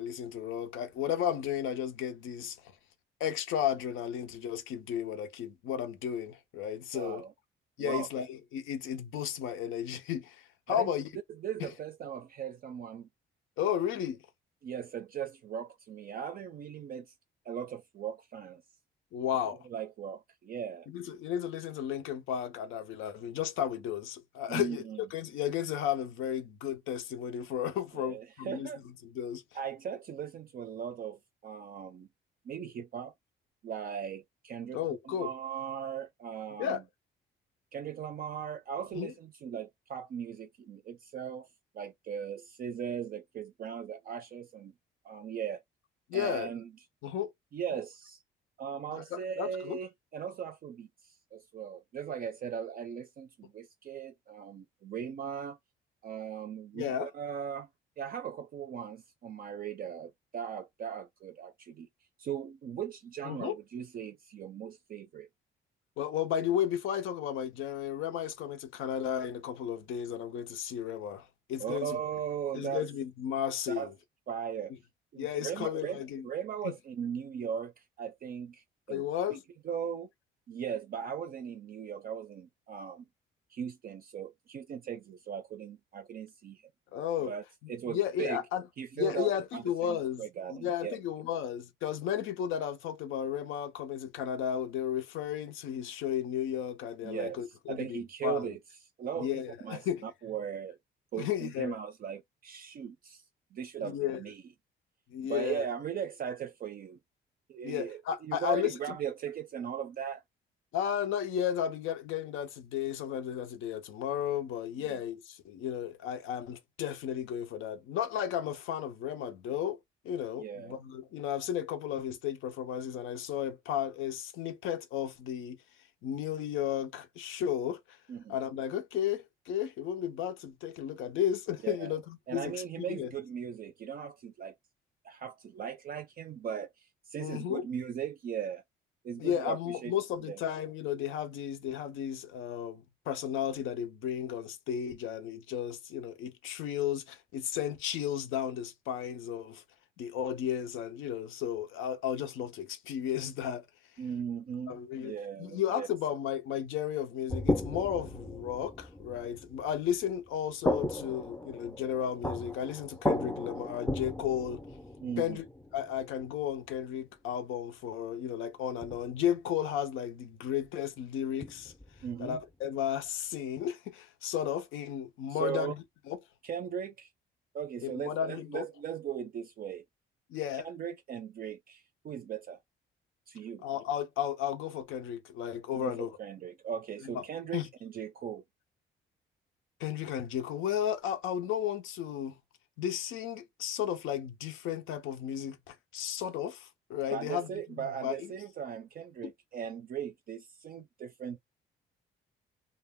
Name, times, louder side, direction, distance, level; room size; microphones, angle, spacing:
voice 1, 0.0-2.6 3.2-7.2 7.8-11.1 11.6-11.7 13.6-14.2 19.1-19.6 20.9-24.8 25.1-29.4 34.7-35.3 36.6-36.8 38.9-39.1 46.1-46.5 47.0-47.3 49.1-49.8 56.7-57.1 63.2-63.5 66.0-72.0 72.5-73.9 75.2-76.2 76.6-76.7 78.9-79.4 86.9-87.3 87.9-88.6 89.0-90.2 90.5-98.5 99.2-100.1 101.2-101.8 103.8-104.2 105.1-105.6 107.6-109.0 110.7-119.8 120.0-125.6 126.0-127.8 128.3-132.5 132.9-133.1 137.2-137.6 139.2-149.6 150.0-153.6 154.7-164.6 165.2-165.5 165.7-171.7 172.2-176.2 177.8-178.6 180.3-180.7 183.6-186.1 187.0-187.2 187.5-187.7 189.8-192.4 192.8-197.5 197.8-198.3, left 10 dB, 85° left, 0.6 m, -34 dB
voice 2, 6.9-7.3 7.8-8.1 10.7-10.9 11.4-13.1 14.6-17.1 17.5-18.6 19.7-20.9 24.5-25.0 27.9-28.8 29.5-32.1 32.5-33.1 33.6-34.8 35.0-36.8 37.7-41.5 41.7-44.7 45.0-45.6 46.1-46.7 47.5-48.2 48.6-55.6 56.0-57.7 58.0-61.9 62.2-65.3 71.6-72.9 73.7-73.9 74.3-74.7 75.1-79.1 79.6-80.1 80.5-83.0 83.5-86.6 87.2-87.4 87.7-88.4 88.8-91.0 97.0-97.4 97.7-98.6 99.0-99.3 99.6-100.8 101.1-103.2 103.5-104.4 105.3-107.0 107.5-110.2 114.8-115.0 120.4-120.8 128.1-128.4 131.6-132.0 132.3-134.5 135.0-138.6 139.0-139.9 140.2-140.4 154.0-155.9 165.0-165.4 172.0-172.4 175.3-175.7 176.4-177.1 177.5-179.8 180.6-182.6 183.3-183.6 185.7-188.4 197.1-201.4, right 8 dB, 50° right, 0.4 m, -38 dB
sound 1, 157.3-160.3 160.6-166.8 168.8-169.2 171.4-172.4, left 1 dB, 10° left, 0.5 m, -35 dB
2.2 x 2.1 x 3.5 m
cardioid pair, 90°, 20 cm